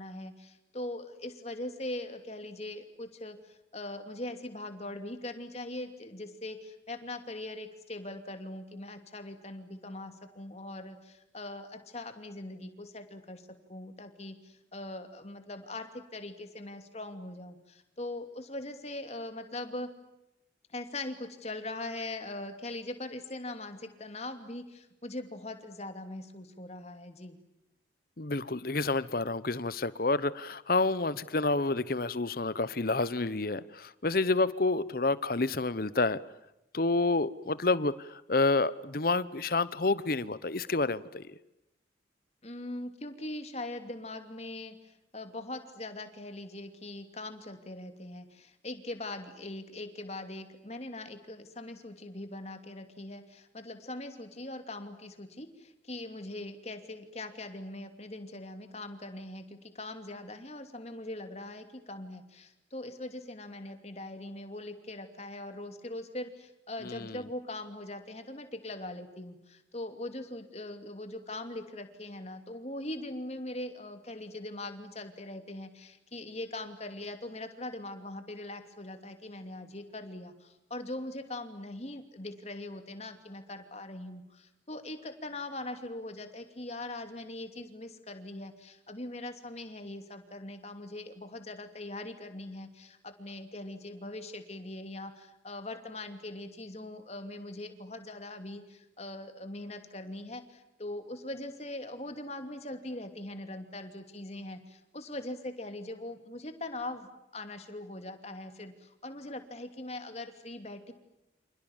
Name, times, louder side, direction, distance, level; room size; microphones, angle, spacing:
voice 1, 0.0-13.4 13.7-19.9 20.7-27.4 42.4-107.1 107.3-110.9, left 2 dB, 35° left, 2.7 m, -41 dB
voice 2, 28.2-36.2 36.7-41.3 66.8-67.2, left 3 dB, 50° left, 1.0 m, -29 dB
29.5 x 27.0 x 7.3 m
head